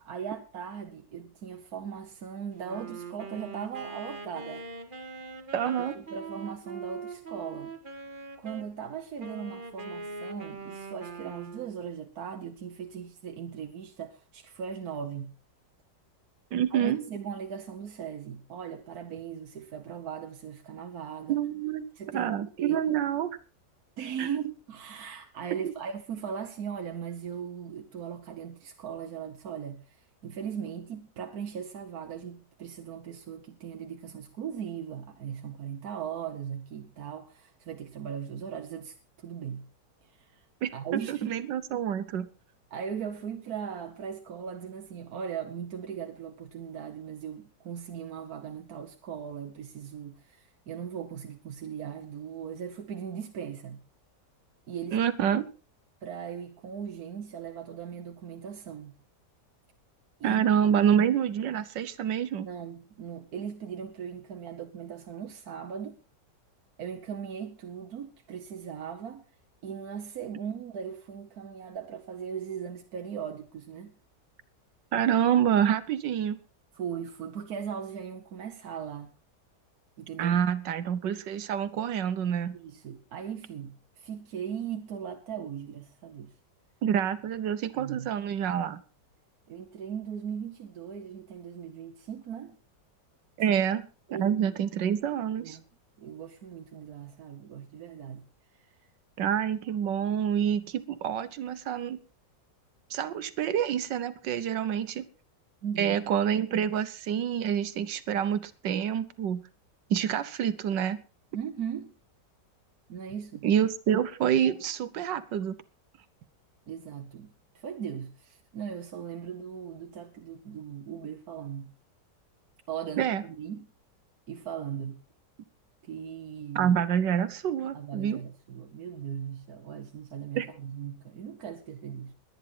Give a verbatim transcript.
Aí à tarde eu tinha formação da outra escola que eu já estava alocada. Eu Aham. fui para a formação da outra escola. Quando eu estava chegando na formação, isso acho que era umas duas horas da tarde, eu tinha feito a entrevista, acho que foi às nove. Aí eu Uhum. recebo uma ligação do SESI. Olha, parabéns, você foi aprovada, você vai ficar na vaga. Você tem que Nossa, que ter. legal. Aí, ele, aí eu fui falar assim, olha, mas eu, eu tô alocada em outra escola. Já ela disse, olha, infelizmente, para preencher essa vaga, a gente precisa de uma pessoa que tenha dedicação exclusiva. Aí são quarenta horas aqui e tal. Você vai ter que trabalhar os dois horários. Eu disse, tudo bem. Aí, Nem pensou muito. aí eu já fui para para a escola dizendo assim, olha, muito obrigada pela oportunidade, mas eu consegui uma vaga na tal escola, eu preciso, eu não vou conseguir conciliar as duas. Aí eu fui pedindo dispensa. E eles Aham. para eu ir com urgência levar toda a minha documentação. E Caramba, no mesmo dia, na sexta mesmo? não, não- eles pediram para eu encaminhar a documentação no sábado. Eu encaminhei tudo que precisava e na segunda eu fui encaminhada para fazer os exames periódicos, né? Caramba, rapidinho. Fui, fui, porque as aulas já iam começar lá, entendeu? Ah, tá. Então por isso que eles estavam correndo, né? Isso. Aí, enfim, fiquei e tô lá até hoje, graças a Deus. Graças a Deus. Tem quantos anos já lá? Eu entrei em dois mil e vinte e dois, a gente tá em dois mil e vinte e cinco, né? É, já já tem três anos. Eu gosto muito de lá, sabe? Eu gosto de verdade. Ai, que bom. E que ótima essa, essa experiência, né? Porque geralmente é, Uhum. quando é emprego assim, a gente tem que esperar muito tempo e fica aflito, né? Uhum. Não é isso? E o seu foi super rápido. Exato. Foi Deus. Não, eu só lembro do, do, tra- do, do Uber falando. Orando por É, mim e falando a que vaga já era sua, a vaga já viu? era sua. Meu Deus do céu. Olha, isso não sai da minha cabeça nunca. Eu não quero esquecer disso.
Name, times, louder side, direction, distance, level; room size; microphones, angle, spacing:
voice 1, 0.0-4.7 5.9-7.7 8.4-15.3 16.7-21.4 22.0-22.8 24.0-39.7 40.0-40.5 40.7-41.4 42.7-53.8 54.7-55.0 56.0-59.0 60.2-60.7 62.4-66.0 66.8-69.2 69.6-73.9 76.7-79.1 80.0-80.4 82.5-86.3 87.8-88.1 89.5-92.6 93.5-93.6 94.1-94.6 95.4-95.6 96.0-98.2 98.5-98.8 105.6-106.0 111.3-111.9 112.9-113.5 116.7-121.7 122.7-123.7 124.3-125.0 125.8-126.8 127.7-132.1, right 8 dB, 60° right, 1.4 m, -38 dB
Wind instrument woodwind instrument, 2.5-8.7 9.2-11.8, right 4 dB, 30° right, 1.9 m, -42 dB
voice 2, 5.5-6.0 16.5-17.0 21.3-21.8 22.1-23.3 24.2-24.3 25.6-25.7 40.6-40.7 41.1-42.3 54.9-55.5 60.2-62.5 74.9-76.4 80.2-82.6 86.8-88.8 93.4-93.9 94.1-95.6 99.2-102.0 102.9-105.0 105.8-109.4 109.9-111.0 113.4-115.6 123.0-123.2 126.5-128.2 130.3-130.5, right 9 dB, 85° right, 1.6 m, -27 dB
21.0 x 9.8 x 4.4 m
omnidirectional pair, 1.9 m